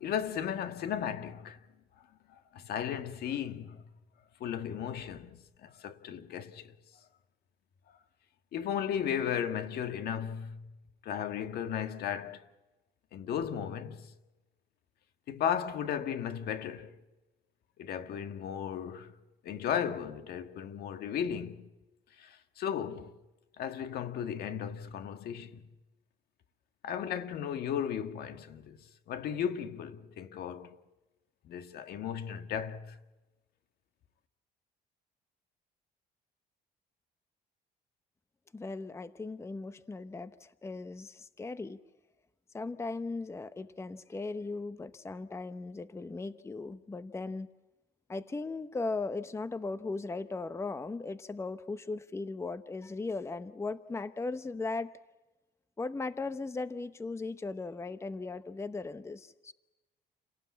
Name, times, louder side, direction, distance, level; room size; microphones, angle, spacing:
voice 1, 0.0-1.6 2.3-3.8 4.4-6.7 8.5-10.7 11.0-12.4 13.1-14.1 15.3-17.0 17.8-19.1 19.4-21.7 22.2-23.1 23.6-25.6 26.8-28.8 29.1-30.8 31.4-33.0, left 8 dB, 70° left, 1.8 m, -35 dB
voice 2, 38.5-41.8 42.5-47.5 48.1-54.9 55.8-59.5, left 3 dB, 15° left, 0.8 m, -38 dB
29.0 x 18.0 x 8.6 m
cardioid pair, 110°, 17 cm